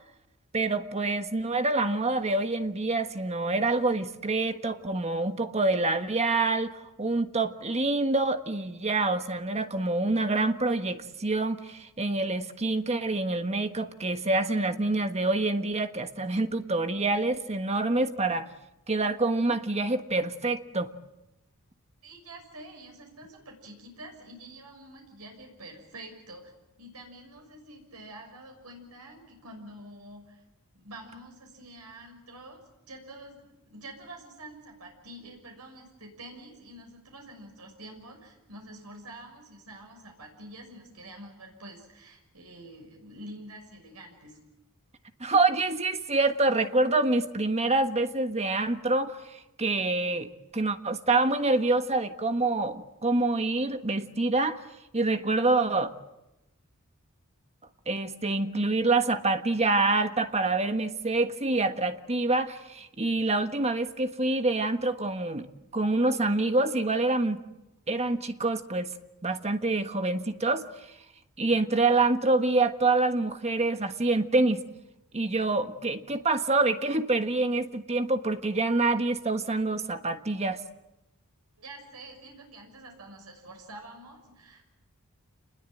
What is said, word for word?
pero pues no era la moda de hoy en día, sino era algo discreto, como un poco de labial, un top lindo y ya, o sea, no era como una gran proyección en el skincare y en el makeup que se hacen las niñas de hoy en día, que hasta ven tutoriales enormes para quedar con un maquillaje perfecto. Sí, ya sé, y, o sea, están súper chiquitas y ya llevan un maquillaje perfecto. Y también no sé si te has dado cuenta que cuando vamos así a antros, ya todos, ya todas usan zapati, eh, perdón, este tenis, y nosotros en nuestros tiempos nos esforzábamos y usábamos zapatillas y nos queríamos ver pues eh, lindas y elegantes. Oye, sí es cierto, recuerdo mis primeras veces de antro que, que no, estaba muy nerviosa de cómo, cómo ir vestida y recuerdo este, incluir la zapatilla alta para verme sexy y atractiva. Y la última vez que fui de antro con, con unos amigos, igual eran, eran chicos pues bastante jovencitos, y entré al antro, vi a todas las mujeres así en tenis. Y yo, ¿qué, qué pasó? ¿De qué me perdí en este tiempo? Porque ya nadie está usando zapatillas. Ya sé, siento que antes hasta nos esforzábamos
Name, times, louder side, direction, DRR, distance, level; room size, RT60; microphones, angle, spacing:
voice 1, 0.5-18.5 18.9-20.9 45.2-54.6 54.9-55.9 57.9-65.5 65.7-67.4 67.9-68.9 69.2-70.7 71.4-74.6 75.1-80.6, right 2 dB, 30° right, 8 dB, 1.4 m, -26 dB
voice 2, 22.0-26.5 26.8-30.4 30.7-32.6 32.9-44.4 81.6-84.7, right 1 dB, 85° right, 2 dB, 6.3 m, -47 dB
28.5 x 21.0 x 9.2 m, 0.97 s
head